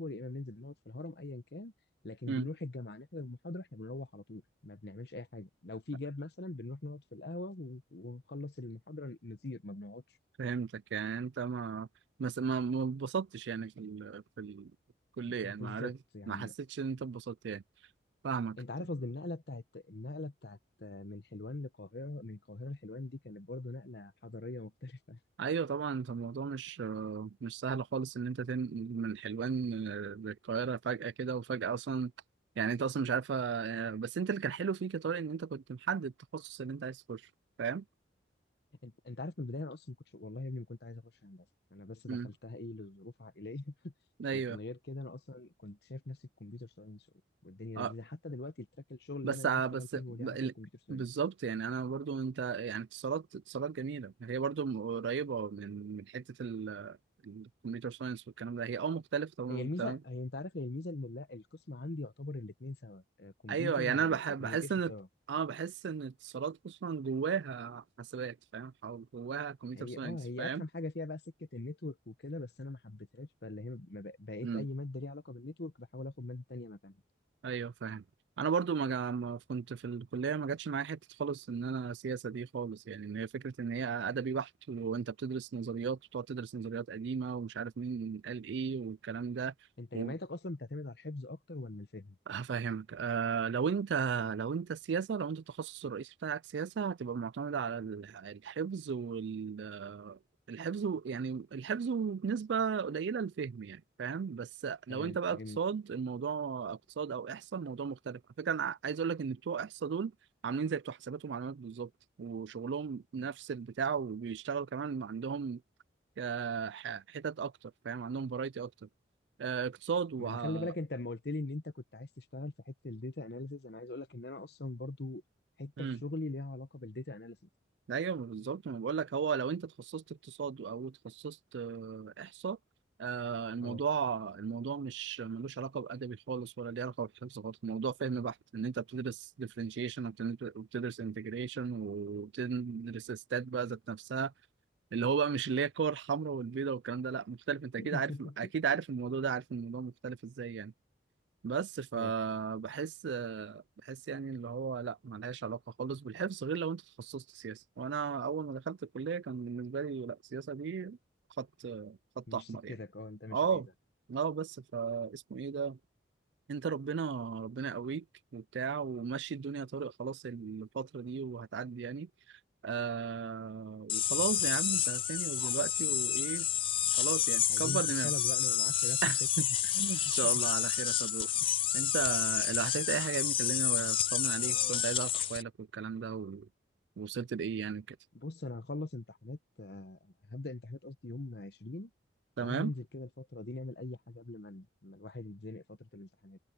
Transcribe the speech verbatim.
يا اما بننزل بنقعد في الهرم ايا كان. لكن امم بنروح الجامعه نحضر المحاضره، احنا بنروح على طول، ما بنعملش اي حاجه. لو في جاب مثلا بنروح نقعد في القهوه و- ونخلص المحاضره نطير، ما بنقعدش. فهمتك، يعني انت ما ما ما ما اتبسطتش يعني في ال... في الكليه، يعني ما عارف، بالظبط ما يعني. حسيتش ان انت اتبسطت يعني. فاهمك. انت عارف قصدي، النقله بتاعت النقله بتاعت من حلوان للقاهره، من القاهره لحلوان، دي كانت برضو نقله حضاريه مختلفه. ايوه طبعا، انت الموضوع مش مش سهل خالص ان انت تنقل من حلوان آه، للقاهره فجاه كده، وفجاه اصلا يعني انت اصلا مش عارفه. آه، بس انت اللي كان حلو فيك يا طارق ان انت كنت محدد التخصص اللي انت عايز تخشه، فاهم. انت انت عارف من البدايه انا اصلا ما كنتش، والله يا ابني ما كنت عايز اخش هندسه، انا بس امم دخلتها ايه لظروف عائليه. لكن ايوه. غير كده انا اصلا كنت شايف نفسي في كمبيوتر ساينس، والدنيا آه، لذيذه. حتى دلوقتي التراك الشغل اللي انا بس عايز ع- اشتغل بس فيه هو ليه ب- علاقه ال- بالكمبيوتر ساينس. بالظبط، يعني انا برضو انت يعني اتصالات اتصالات جميله، هي برضو م- قريبه من من حته ال- الكمبيوتر ساينس والكلام ده، هي اه مختلفه هي طبعا، الميزه، تمام. هي انت عارف، هي الميزه ان لا القسم عندي يعتبر الاثنين سوا، آه، ايوه، كمبيوتر يعني انا بحب بحس وكوميونيكيشن ان سوا. اه بحس ان اتصالات اصلا جواها حاسبات، فاهم، أو جواها كمبيوتر هي اه ساينس، هي فاهم. ارخم حاجه فيها بقى سكه النتورك وكده، بس انا ما حبيتهاش، فاللي هي ما بق- بقيت امم اي ماده ليها علاقه بالنتورك بحاول اخد ماده تانية مكانها. ايوه فاهم. انا برضو ما جا... ما كنت في الكليه ما جاتش معايا حته خالص ان انا سياسه دي خالص، يعني ان هي فكره ان هي ادبي بحت، وانت بتدرس نظريات وتقعد تدرس نظريات قديمه ومش عارف مين قال ايه والكلام ده. انت جامعتك اصلا بتعتمد على الحفظ اكتر ولا الفهم؟ هفهمك. آه لو انت لو انت السياسه، لو انت التخصص الرئيسي بتاعك سياسه، هتبقى معتمده على ال- الحفظ وال آه، الحفظ و- يعني الحفظ بنسبه قليله الفهم، يعني فاهم. بس لو انت امم بقى جميل. اقتصاد، الموضوع اقتصاد او احصاء، الموضوع مختلف على فكره. انا عايز اقول لك ان بتوع احصاء دول عاملين زي بتوع حسابات ومعلومات بالظبط، وشغلهم نفس البتاع، وبيشتغلوا كمان عندهم آه، ح- حتت اكتر، فاهم، عندهم فرايتي اكتر. آه، اقتصاد ما خلي بالك، انت لما قلت لي ان انت كنت عايز تشتغل في حته الداتا اناليسيز، انا عايز اقول لك ان انا اصلا برضو حته في و شغلي ليها علاقه بالداتا اناليسيز. ايوه بالظبط، ما بقول لك، هو لو انت تخصصت اقتصاد او تخصصت آه، احصاء، آه، اه الموضوع الموضوع مش ملوش علاقه بادبي خالص، ولا ليه علاقه بالحفظ خالص. الموضوع فهم بحت، ان انت بتدرس ديفرنشيشن وبتدرس انتجريشن وبتدرس ستات بقى ذات نفسها، اللي هو بقى مش اللي هي الكور الحمراء والبيضاء والكلام ده، لا مختلف. انت اكيد عارف، اكيد عارف الموضوع ده، عارف الموضوع مختلف ازاي يعني. بس اه فبحس بحس يعني اللي هو لا، ملهاش علاقة خالص بالحفظ غير لو انت تخصصت سياسة. وانا اول ما دخلت الكلية كان بالنسبة لي لا، السياسة دي خط خط مش احمر يعني. سكتك، اه انت مش اه. عايزها. اه بس فاسمه ايه ده، انت ربنا ربنا يقويك وبتاع، ومشي الدنيا طارق خلاص الفترة دي وهتعدي يعني. آه وخلاص يا عم، انت سينيور دلوقتي وايه، خلاص يعني عايزين كبر دماغك. نصحلك بقى، انا ما معكش نفس الفكره. ان شاء الله على خير يا صدوق. انت لو احتجت اي حاجه يا ابني كلمني واطمن عليك، كنت عايز اعرف اخوالك والكلام ده و... ووصلت لايه يعني كده. بص انا هخلص امتحانات، آه، هبدا امتحانات قصدي يوم عشرين، تعالى تمام. ننزل كده الفتره دي نعمل اي حاجه قبل ما ما الواحد يتزنق فتره الامتحانات.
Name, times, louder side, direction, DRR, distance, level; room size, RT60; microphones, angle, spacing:
voice 1, 0.0-1.7 2.0-10.0 15.2-16.5 18.6-25.2 38.8-41.4 41.7-43.9 44.3-47.1 47.4-51.0 59.5-65.1 69.7-77.0 89.8-92.2 104.9-105.6 113.2-113.3 120.2-125.2 125.6-127.4 133.6-133.8 147.8-148.3 151.9-152.1 162.3-163.6 177.5-179.3 180.0-180.4 188.1-191.9 192.4-196.4, left 2 dB, 60° left, 1.0 m, -42 dB
voice 2, 10.4-11.9 12.2-14.7 15.2-16.0 16.3-17.6 18.2-18.6 25.4-32.1 32.6-37.2 37.6-37.8 42.1-42.3 44.2-44.6 47.8-47.9 49.2-50.5 50.9-57.0 57.2-60.0 63.5-64.9 65.3-70.6 74.4-74.7 77.4-78.0 78.4-89.5 89.9-90.1 92.3-100.2 100.5-110.1 110.4-111.9 112.2-115.6 116.2-117.5 117.8-118.9 119.4-120.7 125.8-126.0 127.9-132.6 133.0-144.3 144.9-150.7 151.4-161.0 161.4-162.7 163.3-163.7 164.1-165.8 166.5-168.0 168.3-172.1 172.6-176.5 177.0-178.1 179.0-181.3 181.7-186.5 187.0-188.0 192.4-192.7, right 6 dB, 75° right, 0.4 m, -35 dB
sound 1, 173.9-185.4, left 11 dB, 30° left, 0.4 m, -30 dB
open air
head